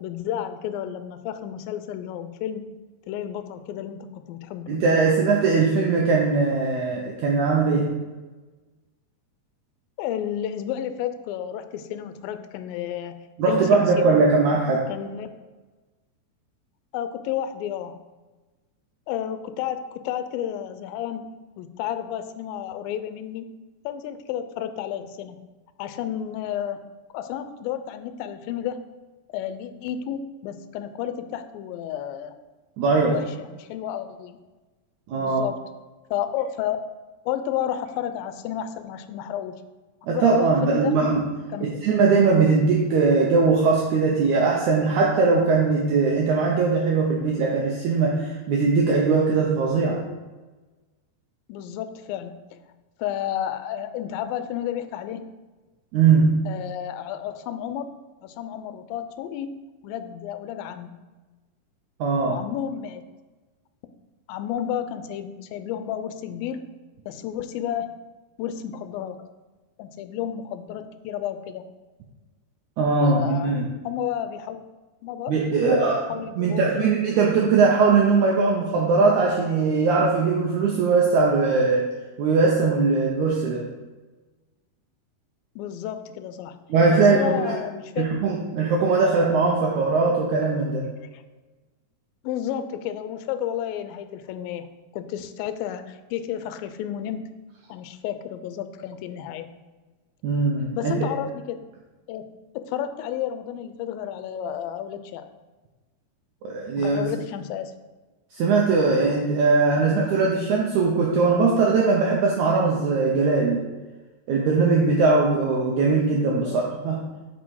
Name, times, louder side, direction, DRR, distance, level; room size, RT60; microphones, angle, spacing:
voice 1, 0.0-2.7 3.1-5.1 10.0-13.2 13.5-14.2 14.9-15.3 16.9-18.0 19.1-21.3 21.6-23.5 23.9-25.4 25.8-26.8 27.1-28.8 29.3-32.3 33.1-34.4 35.1-35.6 36.1-36.8 37.3-39.6 40.1-41.0 41.5-41.7 51.5-52.6 53.0-55.3 56.5-57.9 58.2-59.6 59.8-61.0 62.2-63.0 64.3-66.7 67.1-67.9 68.4-69.3 69.8-71.7 73.0-73.6 73.8-74.6 75.0-75.3 75.6-76.9 77.2-77.3 85.6-86.6 86.9-88.1 91.1-91.2 92.2-97.3 97.7-99.5 100.8-101.6 102.1-102.3 102.5-105.3 106.8-107.7 116.5-116.6, left 10 dB, 80° left, 10 dB, 2.2 m, -31 dB
voice 2, 4.7-7.9 13.4-14.9 32.8-33.2 35.1-35.4 40.0-41.2 41.6-50.0 55.9-56.5 62.0-62.4 72.8-73.6 75.3-76.0 76.4-81.9 82.2-83.7 86.7-87.6 88.0-90.9 100.2-101.1 106.4-107.0 108.3-113.6 114.3-117.2, right 4 dB, 90° right, -1 dB, 1.6 m, -20 dB
6.2 x 5.6 x 4.6 m, 1.2 s
omnidirectional pair, 4.4 m